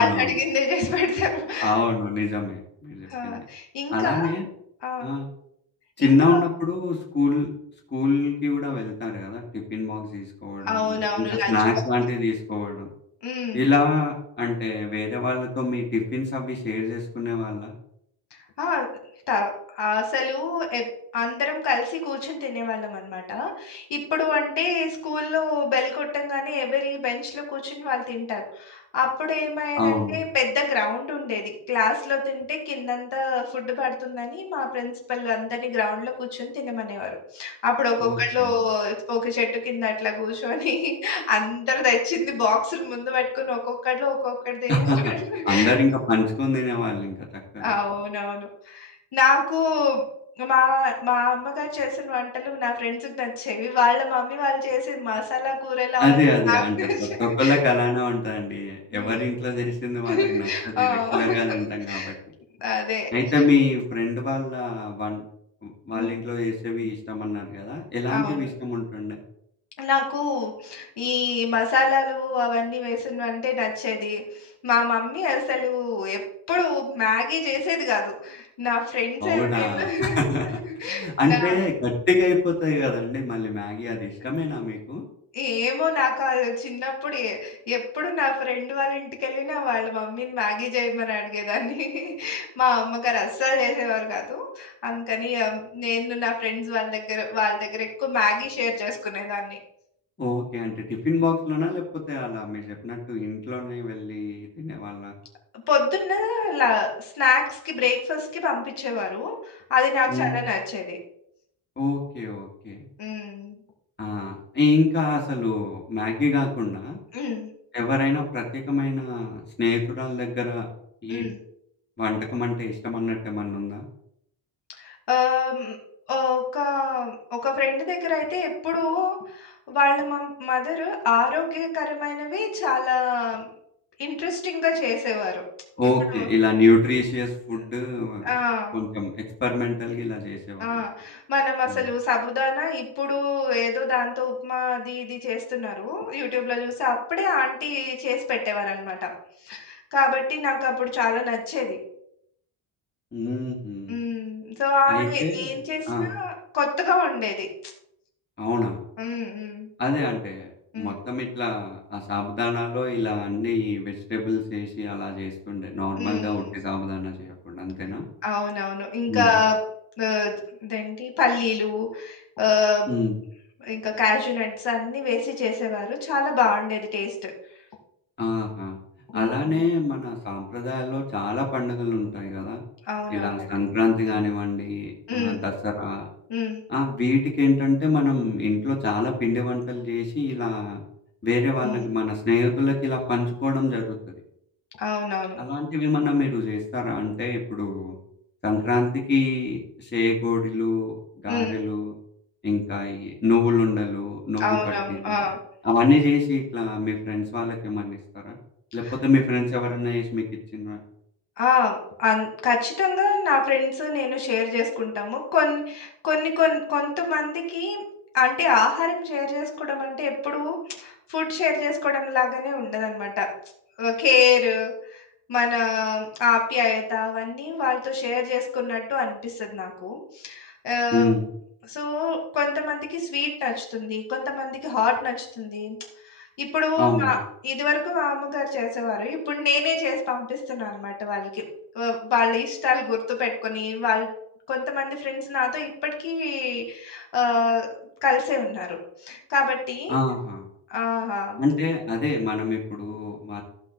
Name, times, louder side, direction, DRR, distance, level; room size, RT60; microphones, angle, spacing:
voice 1, 0.0-1.8 3.1-4.4 4.8-5.1 6.0-6.4 10.6-11.6 13.2-13.6 18.6-18.9 19.3-45.8 47.6-50.0 50.4-56.2 56.5-57.6 58.9-59.3 60.1-62.1 62.6-63.1 65.9-66.2 66.8-66.9 68.1-68.5 69.8-76.2 76.5-81.6 85.3-99.6 105.7-111.0 113.0-113.6 117.1-117.5 121.1-121.4 124.8-125.8 126.1-133.5 134.0-135.4 136.1-136.3 138.2-138.8 140.6-149.1 149.4-151.8 153.9-157.7 159.0-159.7 160.7-160.9 166.0-166.6 168.2-169.6 170.0-172.9 173.6-177.3 179.1-179.6 182.9-183.5 184.1-184.2 185.1-185.4 186.3-186.6 191.6-191.8 194.8-195.4 201.3-201.5 204.4-205.4 208.8-208.9 211.4-217.8 218.1-223.3 223.8-225.0 225.3-231.1 231.6-235.8 236.0-237.2 237.4-241.4 241.7-244.1 244.5-247.8 248.0-250.0 250.7-251.4, left 5 dB, 65° left, 1 dB, 2.2 m, -25 dB
voice 2, 1.6-3.4 3.9-4.5 5.0-5.3 6.0-7.5 7.9-12.9 13.5-17.7 29.7-30.2 38.0-38.5 44.7-45.1 45.4-47.1 47.5-47.7 56.0-62.1 63.1-65.2 65.6-69.2 79.2-80.6 80.8-85.0 100.2-105.1 110.1-110.4 111.8-112.8 114.0-117.0 117.7-120.7 121.0-121.3 122.0-123.8 135.8-138.3 138.7-140.7 141.7-141.8 153.1-154.0 154.9-155.5 155.9-156.1 158.4-158.8 159.8-160.5 160.7-168.0 169.1-169.3 172.9-173.2 178.2-178.8 179.1-182.6 183.1-186.1 186.7-190.8 191.2-194.0 195.4-197.9 198.4-201.0 201.2-201.9 202.4-205.2 205.6-208.0 208.2-208.4 208.7-210.2 210.5-210.8 230.9-231.2 236.8-237.2 249.9-250.5 251.4-253.4, left 3 dB, 25° left, -1 dB, 2.3 m, -25 dB
15.0 x 6.2 x 3.9 m, 0.71 s
cardioid pair, 160°, 45 cm